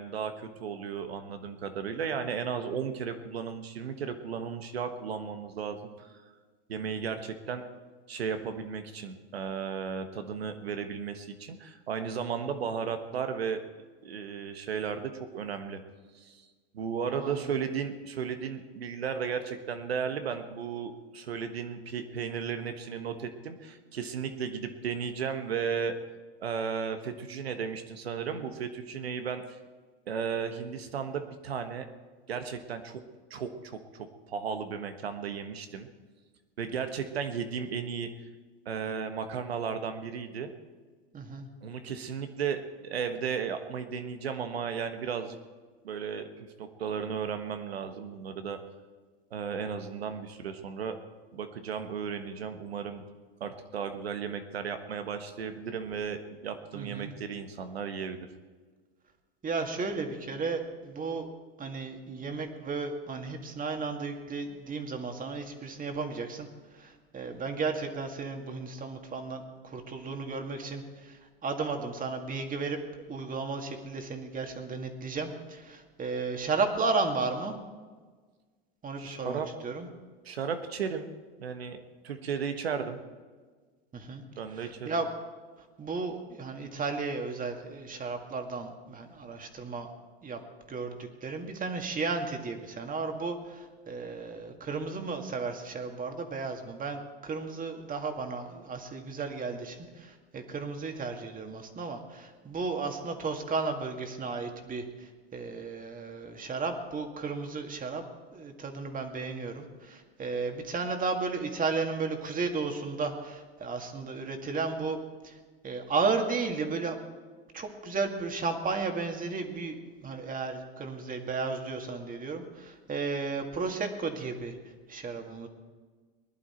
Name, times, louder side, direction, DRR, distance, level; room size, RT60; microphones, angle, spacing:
voice 1, 0.0-6.1 6.7-7.6 8.1-13.6 14.0-15.8 16.1-16.4 16.7-25.9 26.4-29.6 30.1-31.9 32.3-33.0 33.3-35.9 36.6-38.1 38.6-40.5 41.6-45.4 45.8-48.6 49.3-51.0 51.3-53.0 53.4-58.3 79.0-79.5 80.2-81.1 81.4-81.8 82.0-83.0 84.4-84.9, right 6 dB, 85° right, 8 dB, 1.3 m, -35 dB
voice 2, 17.2-17.5 41.1-41.5 56.7-57.1 59.4-61.3 61.6-66.5 66.7-72.8 73.1-77.5 78.8-79.9 83.9-84.2 84.5-85.1 85.8-89.9 90.2-90.4 90.7-108.0 108.3-115.0 115.2-115.4 115.6-117.0 117.5-124.6 124.9-125.5, right 4 dB, 25° right, 5 dB, 2.1 m, -34 dB
20.0 x 11.0 x 4.5 m, 1.4 s
hypercardioid pair, 85°, 30 cm